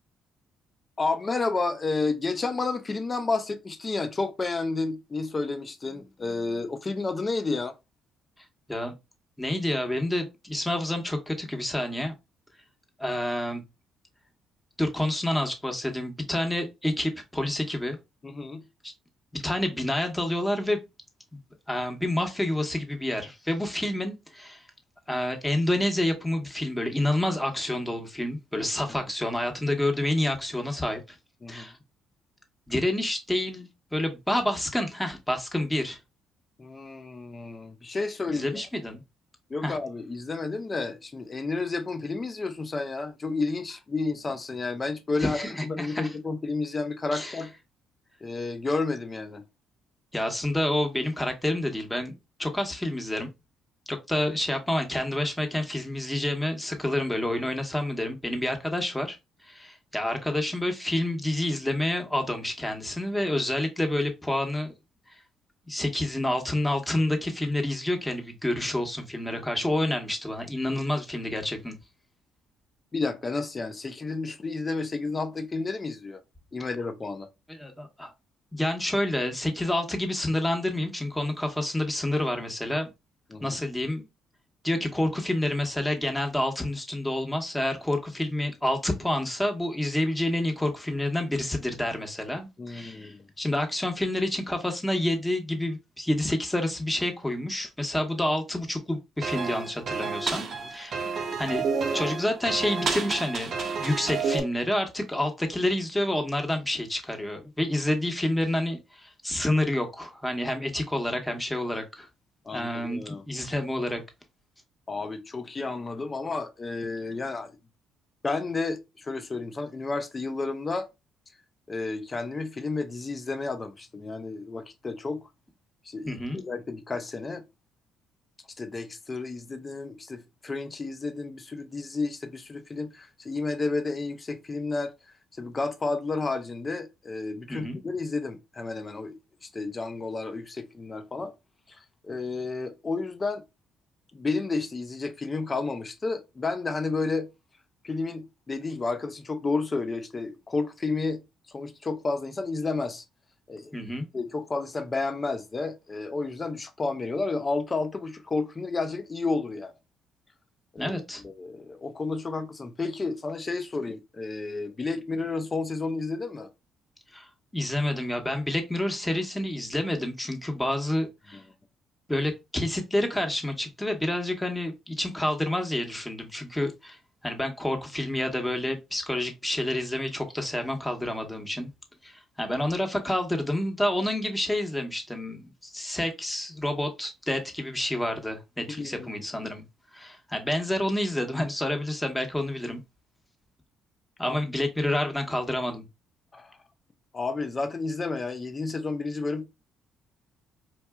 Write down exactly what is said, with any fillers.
Abi merhaba. Ee, geçen bana bir filmden bahsetmiştin ya. Çok beğendiğini söylemiştin. Ee, o filmin adı neydi ya? Ya neydi ya? Benim de isim hafızam çok kötü ki bir saniye. Ee, dur konusundan azıcık bahsedeyim. Bir tane ekip, polis ekibi Hı hı. bir tane binaya dalıyorlar ve e, bir mafya yuvası gibi bir yer. Ve bu filmin e, Endonezya yapımı bir film. Böyle inanılmaz aksiyon dolu bir film. Böyle saf aksiyon. Hayatımda gördüğüm en iyi aksiyona sahip. Hı hı. Direniş değil. Böyle ba baskın. Heh, baskın bir. Hmm, bir şey söyleyeceğim. İzlemiş miydin? Yok Heh, abi izlemedim de. Şimdi Endonezya yapım film mi izliyorsun sen ya? Çok ilginç bir insansın yani. Ben hiç böyle hayatımda Endonezya yapım film izleyen bir karakter e, görmedim yani. ya aslında o benim karakterim de değil. Ben çok az film izlerim. Çok da şey yapmam. Hani kendi başımayken film izleyeceğime sıkılırım, böyle oyun oynasam mı derim. Benim bir arkadaş var. Ya arkadaşım böyle film dizi izlemeye adamış kendisini ve özellikle böyle puanı sekizin altının altındaki filmleri izliyor ki hani bir görüşü olsun filmlere karşı. O önermişti bana. İnanılmaz bir filmdi gerçekten. Bir dakika nasıl yani? sekizin üstü izlemiyor, sekizin alttaki filmleri mi izliyor? IMDb puanı. Yani şöyle sekiz altı gibi sınırlandırmayayım çünkü onun kafasında bir sınır var mesela. Hı hı. Nasıl diyeyim? Diyor ki korku filmleri mesela genelde altının üstünde olmaz. Eğer korku filmi altı puansa bu izleyebileceğin en iyi korku filmlerinden birisidir der mesela. Hmm. Şimdi aksiyon filmleri için kafasına yedi gibi yedi sekiz arası bir şey koymuş. Mesela bu da altı buçukluk bir filmdi yanlış hatırlamıyorsam. Hani çocuk zaten şeyi bitirmiş, hani yüksek filmleri artık alttakileri izliyor ve onlardan bir şey çıkarıyor. Ve izlediği filmlerin hani sınır yok. Hani hem etik olarak hem şey olarak, em, Anladım. izleme olarak. Abi çok iyi anladım ama e, yani ben de şöyle söyleyeyim sana üniversite yıllarımda e, kendimi film ve dizi izlemeye adamıştım. Yani vakitte çok işte Hı hı. özellikle birkaç sene işte Dexter'ı izledim, işte Fringe'i izledim, bir sürü dizi, işte bir sürü film, işte IMDb'de en yüksek filmler, işte bu Godfather'lar haricinde e, Hı bütün hı. filmleri izledim hemen hemen o işte Django'lar, o yüksek filmler falan. E, o yüzden benim de işte izleyecek filmim kalmamıştı. Ben de hani böyle filmin dediği gibi arkadaşın çok doğru söylüyor. İşte korku filmi sonuçta çok fazla insan izlemez. Hı hı. E, çok fazla insan beğenmez de. E, o yüzden düşük puan veriyorlar. altı altı buçuk korku filmleri gerçekten iyi olur yani. E, Evet. e, o konuda çok haklısın. Peki sana şey sorayım. E, Black Mirror'ın son sezonunu izledin mi? İzlemedim ya. Ben Black Mirror serisini izlemedim çünkü bazı böyle kesitleri karşıma çıktı ve birazcık hani içim kaldırmaz diye düşündüm. Çünkü hani ben korku filmi ya da böyle psikolojik bir şeyler izlemeyi çok da sevmem kaldıramadığım için. Ha, ben onu rafa kaldırdım da onun gibi şey izlemiştim. Sex, Robot, Death gibi bir şey vardı. Netflix yapımıydı sanırım. Ha, benzer onu izledim. Hani sorabilirsen belki onu bilirim. Ama Black Mirror harbiden kaldıramadım. Abi zaten izleme ya. Yedinci sezon birinci bölüm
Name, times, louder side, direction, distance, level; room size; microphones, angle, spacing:
voice 1, 1.0-7.7 18.2-18.6 28.5-28.7 31.4-31.7 36.6-38.4 39.5-47.5 48.2-49.4 72.9-76.2 76.5-77.3 83.3-83.6 92.6-93.2 112.5-113.2 114.9-117.6 118.2-120.9 121.7-125.2 125.8-127.4 128.6-134.9 135.4-141.3 141.7-143.4 144.1-147.3 147.8-151.2 151.5-153.0 153.5-153.7 154.1-159.7 160.7-161.0 161.2-166.5 188.7-189.1 189.3-189.5 194.2-194.4 196.3-196.5 197.1-199.5, left 3 dB, 30° left, 0.7 m, -31 dB
voice 2, 9.4-12.1 13.0-13.6 14.8-18.0 18.8-18.9 19.3-20.8 21.7-24.6 25.1-31.2 31.5-31.7 32.7-36.0 38.3-39.0 39.6-39.8 45.2-46.1 47.1-47.4 50.1-53.3 53.9-59.2 59.4-64.7 65.7-71.8 77.5-78.1 78.5-82.9 83.4-84.0 84.6-101.0 101.4-101.7 101.9-112.1 112.5-114.0 126.1-126.4 137.5-137.8 153.7-154.0 160.8-161.2 167.1-167.3 167.5-171.4 172.1-177.0 177.2-181.7 182.0-189.6 189.9-192.8 194.2-195.8, left 1 dB, 10° left, 1.1 m, -28 dB
sound 1, 99.2-104.4, right 5 dB, 55° right, 0.7 m, -30 dB
4.4 x 2.6 x 2.3 m
supercardioid pair, 65°, 0 cm